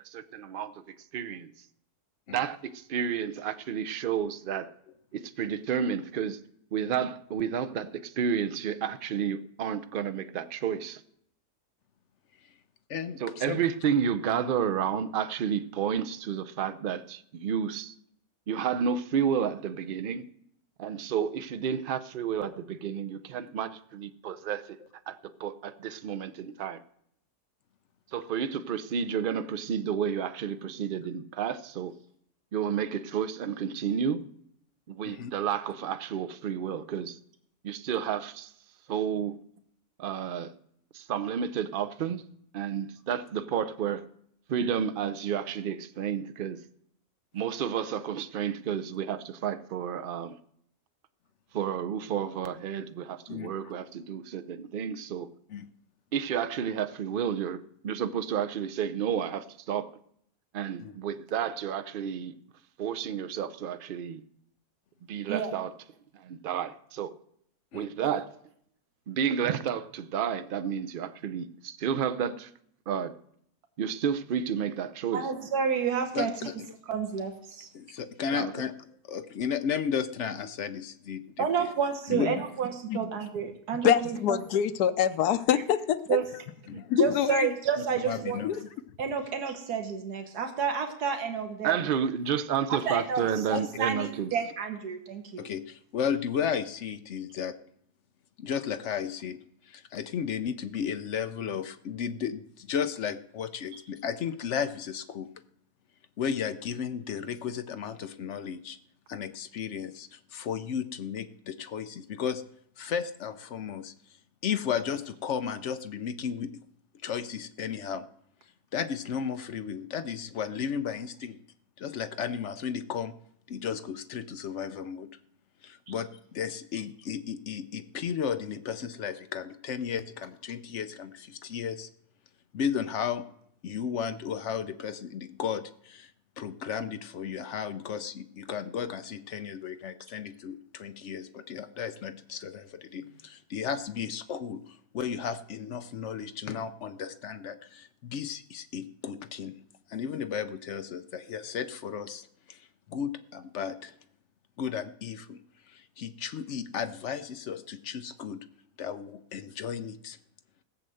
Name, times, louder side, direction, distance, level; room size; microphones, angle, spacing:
voice 1, 0.0-1.5 2.3-4.7 5.1-6.4 6.7-11.0 13.2-17.9 18.5-20.2 20.8-26.8 28.1-31.9 32.5-34.2 34.9-37.2 37.6-38.5 38.9-39.4 40.0-40.5 40.9-42.2 42.5-44.1 44.5-46.6 47.3-50.4 51.5-55.3 56.1-59.9 60.5-62.3 62.8-64.2 65.1-65.7 66.2-67.2 67.7-68.3 69.1-72.5 72.9-73.2 73.8-75.3 78.3-78.5 86.7-86.8 91.6-94.3, right 8 dB, 60° right, 0.5 m, -31 dB
voice 2, 12.9-13.6 35.0-35.3 53.3-53.7 55.5-55.7 60.8-60.9 67.7-67.9 76.1-76.7 77.7-78.7 79.0-81.7 82.1-82.3 86.7-86.8 88.0-88.7 95.4-97.6 98.4-99.4 99.6-105.3 106.2-108.8 109.1-112.4 112.8-113.9 114.4-116.5 117.0-118.1 118.7-121.4 121.8-123.1 123.5-125.1 125.6-131.9 132.5-133.3 133.6-136.1 136.4-149.6 149.9-153.9 154.6-155.4 155.7-158.4 158.8-160.2, left 7 dB, 60° left, 0.8 m, -34 dB
voice 3, 75.1-76.5 76.9-77.7 81.4-84.4 86.1-86.2 86.9-88.4 89.0-91.8 92.7-93.2 93.5-95.4 125.9-126.0, right 6 dB, 90° right, 1.6 m, -30 dB
voice 4, 83.8-86.2 86.9-87.5 88.4-88.5, left 10 dB, 90° left, 1.2 m, -25 dB
16.0 x 6.6 x 7.7 m
omnidirectional pair, 1.6 m